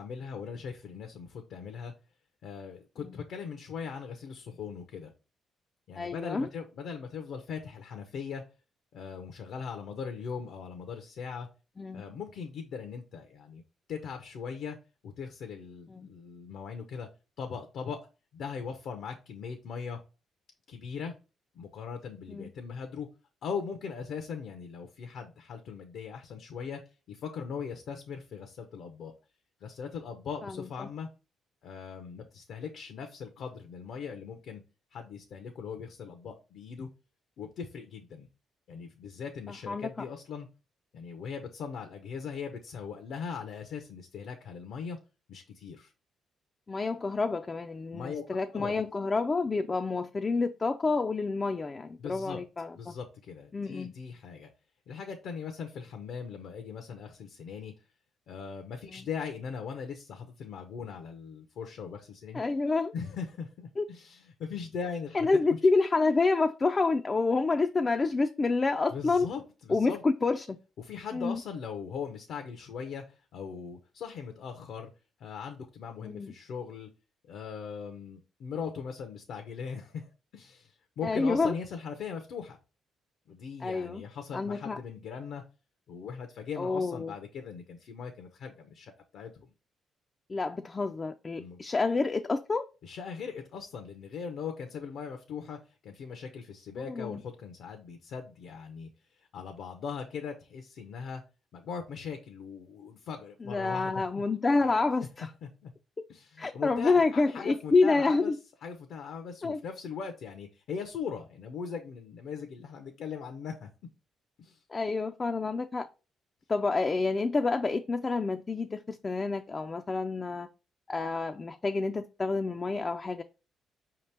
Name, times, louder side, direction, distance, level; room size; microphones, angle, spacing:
voice 1, 0.0-1.9 2.4-5.1 5.9-8.4 8.9-11.5 11.9-13.6 13.9-14.8 15.0-17.1 17.4-18.0 18.3-20.0 20.7-21.1 21.5-23.1 23.4-26.8 27.1-29.1 29.6-31.1 31.6-34.6 34.9-36.9 37.4-38.3 38.7-40.5 40.9-45.0 45.3-45.9 47.9-48.2 48.5-48.8 52.0-52.4 52.7-54.5 54.9-57.7 58.3-62.4 62.9-65.3 68.9-70.0 70.8-74.9 75.2-76.9 77.3-82.6 83.3-85.4 85.9-89.5 91.4-91.6 92.8-98.9 99.1-101.2 101.5-104.0 105.4-105.7 106.1-108.3 108.6-113.7 114.4-114.6, left 6 dB, 75° left, 0.6 m, -40 dB
voice 2, 6.0-6.5 11.8-12.1 15.9-16.1 22.3-22.5 30.4-30.9 39.5-39.9 46.7-52.8 53.5-53.9 58.9-59.0 62.3-62.9 63.8-63.9 65.1-69.3 69.7-70.6 71.1-71.4 76.0-76.3 81.0-81.5 83.6-84.0 84.3-84.8 86.6-87.1 90.3-92.7 96.8-97.2 103.4-105.3 106.4-108.4 109.4-109.6 114.7-115.9 116.5-120.5 120.9-123.2, left 3 dB, 30° left, 0.3 m, -28 dB
5.0 x 2.9 x 3.3 m
cardioid pair, 90°, 0 cm